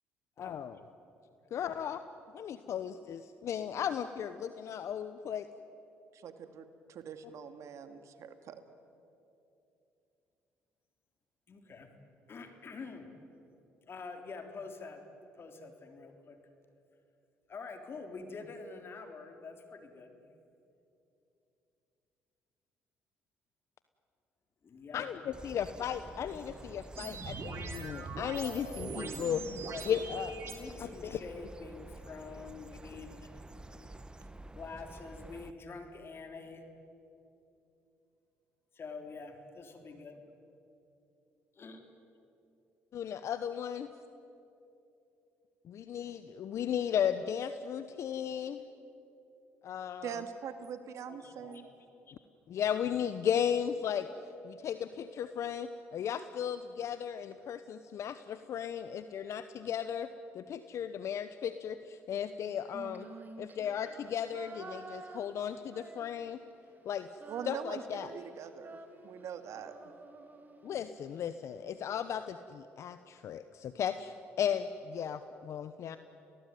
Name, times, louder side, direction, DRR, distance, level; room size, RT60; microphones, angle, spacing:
voice 1, 0.4-0.8 1.5-2.0 2.3-5.5 24.9-29.4 29.8-30.3 31.0-31.2 42.9-43.9 45.6-48.6 49.6-50.2 52.5-54.1 54.4-60.1 60.3-63.1 63.4-66.4 66.8-67.1 67.4-68.1 70.6-76.0, left 8 dB, 60° left, 11 dB, 1.0 m, -35 dB
voice 2, 6.1-8.6 50.0-51.7 67.3-69.7, right 7 dB, 65° right, 9 dB, 2.1 m, -43 dB
voice 3, 11.5-11.9 12.3-13.1 13.9-15.0 15.3-16.4 17.5-20.2 24.6-25.1 29.7-33.3 34.4-36.7 38.7-40.2 41.6-41.8 51.1-51.7, left 4 dB, 45° left, 5 dB, 3.7 m, -46 dB
sound 1, 25.3-35.5, right 2 dB, 15° right, 1.3 m, -50 dB
sound 2, 27.0-30.6, right 4 dB, 50° right, 4.1 m, -41 dB
Female singing, 62.6-66.5 66.8-71.1, right 3 dB, 35° right, 3.0 m, -50 dB
30.0 x 19.0 x 9.4 m, 2.8 s
supercardioid pair, 65°, 6 cm